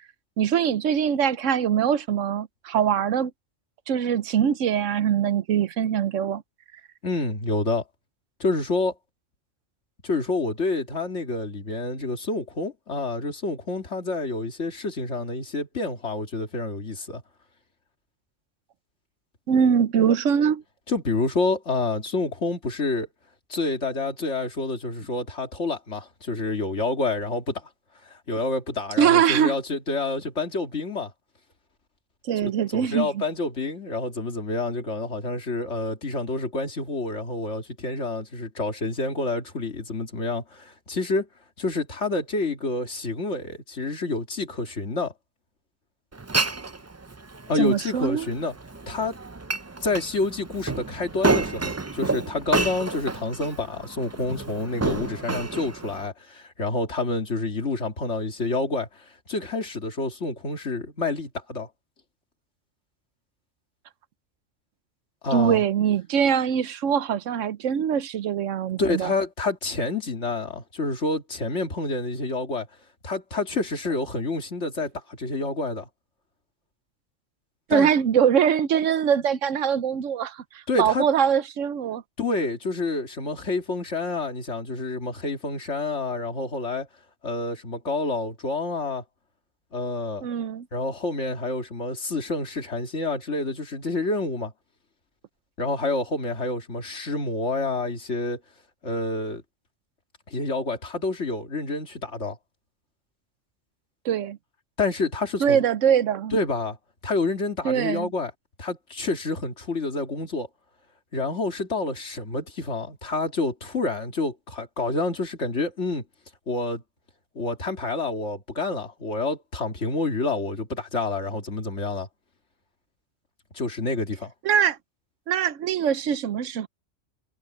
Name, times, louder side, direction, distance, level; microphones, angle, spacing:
voice 1, 0.4-3.3 3.9-6.4 19.5-20.6 29.0-29.5 32.3-33.2 47.6-48.3 65.3-69.1 77.7-82.0 90.2-90.7 104.0-104.4 105.4-106.4 107.6-108.1 124.4-124.8 125.3-126.7, right 8 dB, 80° right, 1.1 m, -23 dB
voice 2, 7.0-7.8 8.4-8.9 10.0-17.2 20.9-23.1 23.5-27.7 28.0-31.1 32.4-41.3 41.6-45.1 47.5-48.5 48.9-49.1 49.8-61.7 65.2-65.6 68.8-72.7 73.0-75.9 77.7-77.9 80.7-81.1 82.2-86.9 87.2-89.0 89.7-90.3 90.7-94.5 95.6-98.4 98.8-99.4 100.3-102.4 104.8-105.7 106.3-106.8 107.0-108.3 108.6-110.5 111.1-116.0 116.5-116.8 117.3-122.1 123.5-124.3, left 3 dB, 65° left, 2.7 m, -28 dB
Glass, 46.1-56.1, right 3 dB, 25° right, 0.3 m, -30 dB
omnidirectional pair, 1.3 m